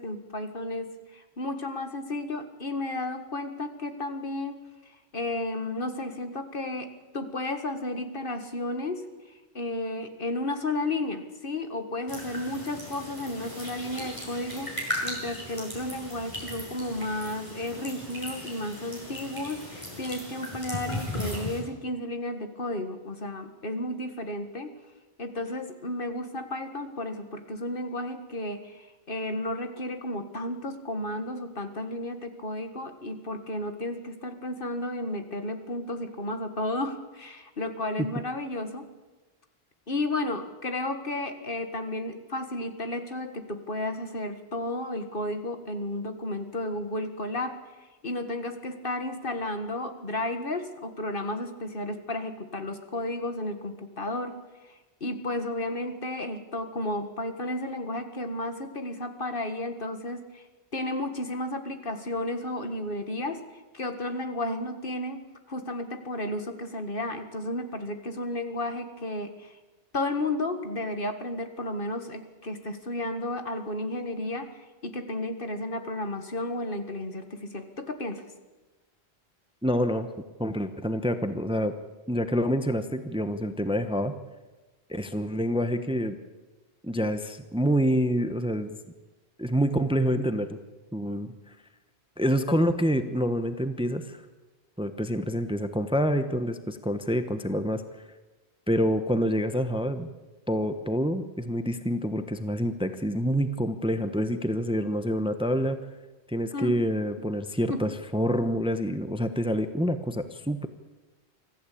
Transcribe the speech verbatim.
en Python es mucho más sencillo, y me he dado cuenta que también, eh, no sé, siento que tú puedes hacer iteraciones eh, en una sola línea, ¿sí? O puedes hacer muchas cosas en una sola línea de código, mientras que en otros lenguajes que son como más eh, rígidos y más antiguos, tienes que emplear entre diez y quince líneas de código, o sea, es muy diferente. Entonces me gusta Python por eso, porque es un lenguaje que eh, no requiere como tantos comandos o tantas líneas de código, y porque no tienes que estar pensando en meterle puntos y comas a todo, lo cual es maravilloso. Y bueno, creo que eh, también facilita el hecho de que tú puedas hacer todo el código en un documento de Google Colab y no tengas que estar instalando drivers o programas especiales para ejecutar los códigos en el computador. Y pues obviamente esto, como Python es el lenguaje que más se utiliza para I A, entonces tiene muchísimas aplicaciones o librerías que otros lenguajes no tienen, justamente por el uso que se le da. Entonces me parece que es un lenguaje que todo el mundo debería aprender, por lo menos que esté estudiando alguna ingeniería y que tenga interés en la programación o en la inteligencia artificial. ¿Tú qué piensas? No, no, completamente de acuerdo. O sea, ya que lo mencionaste, digamos, el tema de Java es un lenguaje que ya es muy, o sea, es, es muy complejo de entender. Tú- Eso es con lo que normalmente empiezas. Pues pues siempre se empieza con Python, después con C, con C++. Pero cuando llegas a Java, todo, todo es muy distinto porque es una sintaxis muy compleja. Entonces, si quieres hacer, no sé, una tabla, tienes Mm. que eh, poner ciertas fórmulas y, o sea, te sale una cosa súper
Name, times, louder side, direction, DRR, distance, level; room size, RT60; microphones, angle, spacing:
voice 1, 0.0-4.6 5.1-9.0 9.5-14.7 15.0-24.7 25.2-38.9 39.9-47.6 48.0-54.4 54.7-60.4 60.7-63.4 63.7-65.2 65.5-69.6 69.9-78.2 106.5-106.8 107.7-107.8, left 1 dB, 55° left, 7 dB, 1.9 m, -33 dB
sound 1, 12.1-21.6, left 1 dB, 30° left, 7.7 m, -37 dB
voice 2, 79.6-80.1 80.4-81.7 82.1-84.1 84.9-86.2 86.8-88.8 89.4-90.6 90.9-91.3 92.2-94.2 94.8-97.8 98.7-100.1 100.5-105.8 106.3-110.7, equal, 5° right, 9 dB, 1.0 m, -27 dB
24.5 x 14.5 x 8.5 m, 1.2 s
omnidirectional pair, 1.1 m